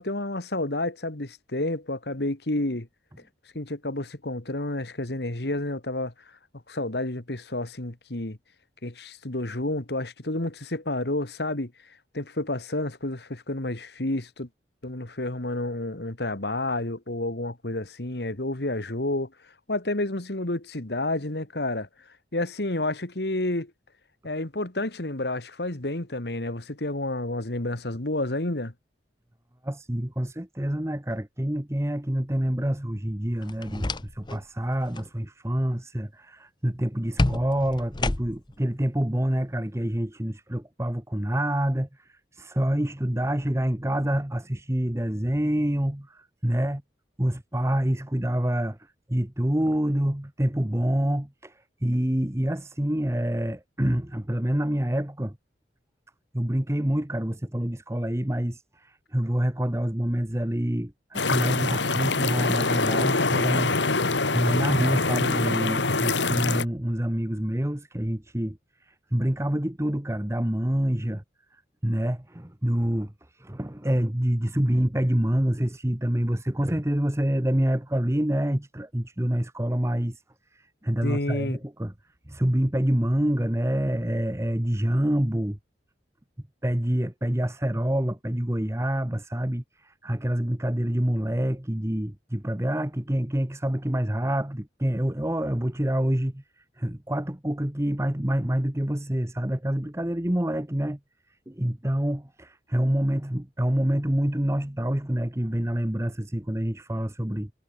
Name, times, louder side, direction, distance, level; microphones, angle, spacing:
voice 1, 0.0-2.9 3.5-6.1 6.7-8.4 8.8-11.7 12.1-14.5 14.8-19.3 19.7-21.9 22.3-23.7 24.2-28.7 81.0-81.6, left 2 dB, 65° left, 2.0 m, -30 dB
voice 2, 29.6-46.8 47.2-55.4 56.3-63.7 64.0-71.2 71.8-80.2 80.5-81.9 82.3-85.6 86.6-101.0 101.5-107.5, equal, 15° right, 1.2 m, -27 dB
sound 1, 33.4-34.4 34.7-35.1 37.2-38.6, left 2 dB, 25° left, 0.8 m, -29 dB
sound 2, 61.1-66.6, left 3 dB, 85° left, 2.5 m, -24 dB
head